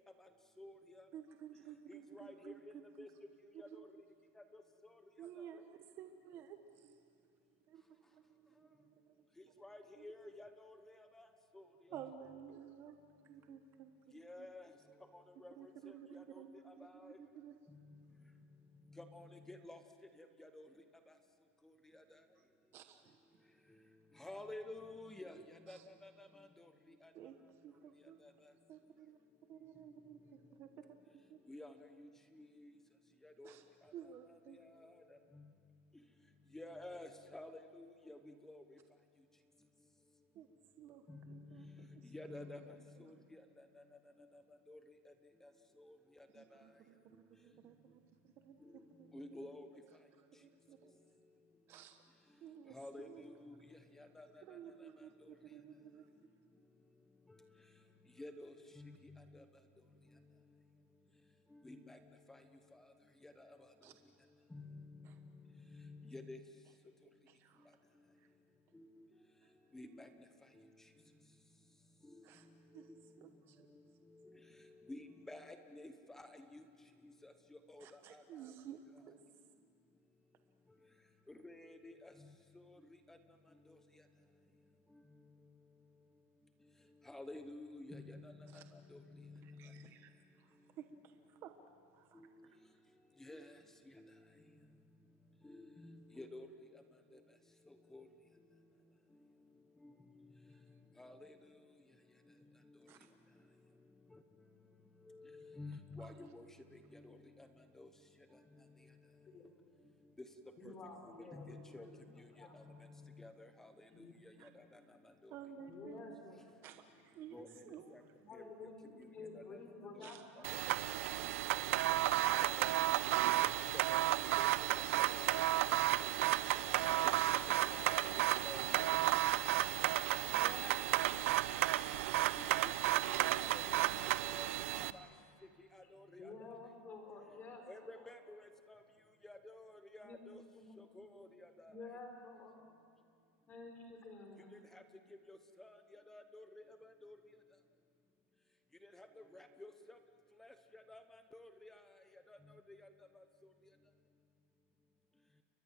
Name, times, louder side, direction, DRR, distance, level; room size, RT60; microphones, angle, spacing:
voice 1, 0.6-1.0 1.9-2.6 3.0-3.1 3.6-3.7 9.6-10.8 11.2-11.3 11.5-11.6 11.9-12.0 14.1-14.7 15.4-17.2 19.0-19.8 20.4-20.7 21.9-22.0 24.2-26.7 31.5-32.1 32.4-32.7 33.2-33.5 34.6-34.9 35.4-35.5 36.5-38.6 41.1-43.4 44.3-44.4 44.7-44.8 45.4-45.5 45.8-46.0 46.5-46.6 49.1-49.7 52.7-53.5 54.0-54.3 58.2-59.4 61.6-62.0 62.3-62.4 63.2-63.6 64.5-65.3 65.7-66.4 68.7-69.1 69.7-70.1 72.1-72.2 72.7-73.0 74.2-74.3 74.9-76.6 77.0-77.3 77.7-78.2 81.3-82.1 82.5-82.8 83.1-83.2 83.7-83.8 87.1-89.9 92.1-92.5 93.2-93.6 93.9-94.1 95.4-96.5 97.9-98.1 99.8-99.9 101.0-101.3 104.1-104.2 105.1-106.5 106.7-107.5 107.7-107.9 110.2-110.3 110.6-110.8 111.0-113.7 114.0-114.8 115.2-115.3 117.3-117.6 117.9-118.0 118.3-118.5 119.0-119.6 119.9-120.1 120.5-120.9 123.7-124.5 124.9-125.3 125.7-125.8 127.0-127.1 127.5-128.1 128.4-129.5 132.4-133.0 133.2-135.1 135.7-136.3 137.7-138.8 139.2-140.4 140.8-141.7 144.7-144.8 145.3-146.5 146.8-147.2 148.8-150.0 150.4-151.8 152.3-152.4 152.7-152.8, left 2 dB, 5° left, 7 dB, 1.0 m, -52 dB
voice 2, 1.1-3.1 3.5-3.9 5.2-7.3 7.7-7.8 8.1-9.2 10.0-10.3 11.9-14.5 15.6-17.6 22.7-23.2 25.7-25.8 27.1-27.4 27.6-28.2 28.7-29.2 29.5-31.4 33.4-33.6 33.9-34.6 40.3-40.5 40.8-42.4 42.7-43.2 46.3-48.0 48.4-49.1 49.4-50.9 51.7-52.0 52.4-53.2 54.4-56.1 63.8-63.9 65.0-65.1 67.3-67.8 68.2-68.3 69.4-69.5 72.2-72.5 72.7-72.9 73.2-73.7 77.8-79.2 88.5-88.6 89.4-90.1 90.4-91.5 91.9-92.3 102.9-103.0 106.0-106.1 114.4-114.5 115.3-116.3 116.6-118.2 120.0-120.2, right 9 dB, 35° right, 7 dB, 1.2 m, -55 dB
voice 3, 109.3-109.6 110.6-112.6 113.9-114.1 114.4-114.5 115.7-116.4 118.2-120.8 121.9-123.9 126.2-126.3 126.7-127.7 128.0-128.4 130.3-131.4 133.5-134.9 136.2-138.1 140.0-140.8 141.7-142.6 143.5-144.6, left 3 dB, 25° left, 4 dB, 4.3 m, -53 dB
sound 1, 120.4-134.9, right 15 dB, 70° right, 0.8 m, -33 dB
30.0 x 22.5 x 7.6 m, 2.3 s
supercardioid pair, 155°, 7 cm